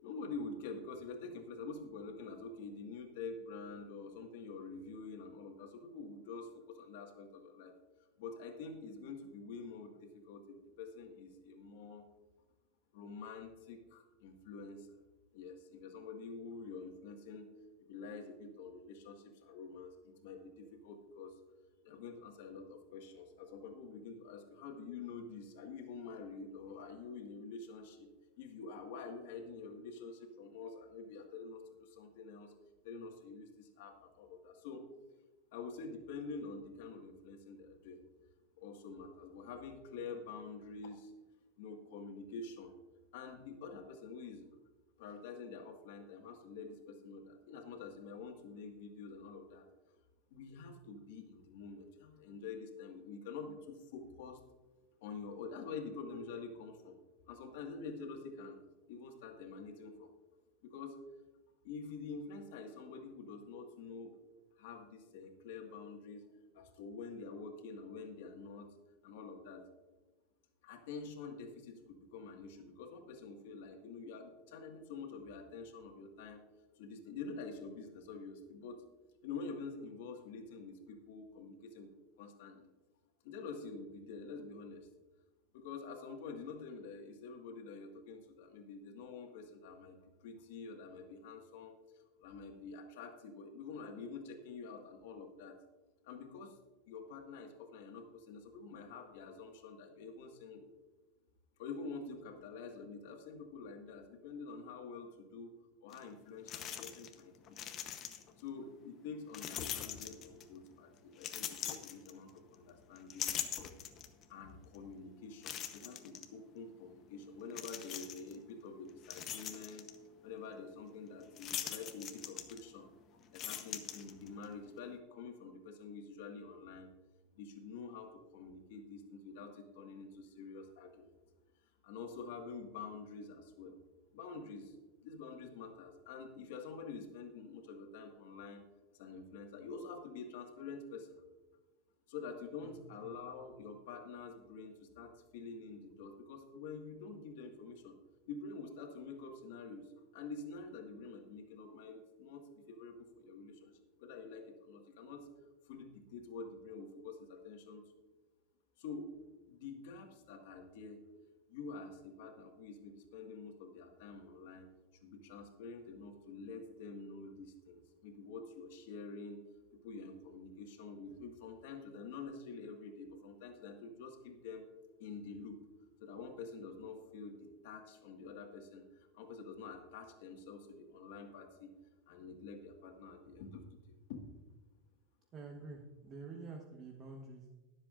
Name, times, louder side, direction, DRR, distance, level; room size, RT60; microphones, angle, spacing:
voice 1, 0.0-7.8 8.2-12.1 12.9-14.9 15.3-17.5 17.8-21.3 21.8-28.1 28.4-32.5 32.8-34.8 35.5-38.0 38.6-41.1 41.6-42.7 43.1-44.5 45.0-49.7 50.3-54.4 55.0-57.0 57.3-58.6 58.9-60.1 60.6-61.0 61.6-64.1 64.6-66.3 66.5-68.7 69.0-69.7 70.6-76.4 76.8-78.8 79.2-81.9 82.2-82.7 83.2-84.9 85.5-91.7 92.2-95.6 96.0-96.6 96.9-100.7 101.6-105.5 105.8-107.3 108.4-113.7 114.3-119.9 120.2-122.9 123.3-126.9 127.3-131.1 131.8-133.8 134.1-134.8 135.0-138.6 138.9-141.2 142.1-148.0 148.3-153.7 154.0-155.3 155.6-157.9 158.8-159.1 159.5-161.0 161.5-164.7 165.0-169.4 169.7-174.7 175.0-175.6 176.0-181.7 182.1-183.6 184.1-184.3, left 4 dB, 70° left, 3 dB, 1.7 m, -47 dB
sound 1, 105.9-106.0 106.5-107.2 107.5-108.4 109.3-110.6 111.2-112.6 113.0-114.2 114.7-114.8 115.4-116.3 117.5-118.4 118.8-120.0 121.4-122.9 123.2-124.5, left 10 dB, 35° left, 0.9 m, -42 dB
voice 2, 185.3-187.5, right 3 dB, 35° right, 2 dB, 1.1 m, -48 dB
21.0 x 7.5 x 2.5 m, 1.2 s
supercardioid pair, 135°, 0 cm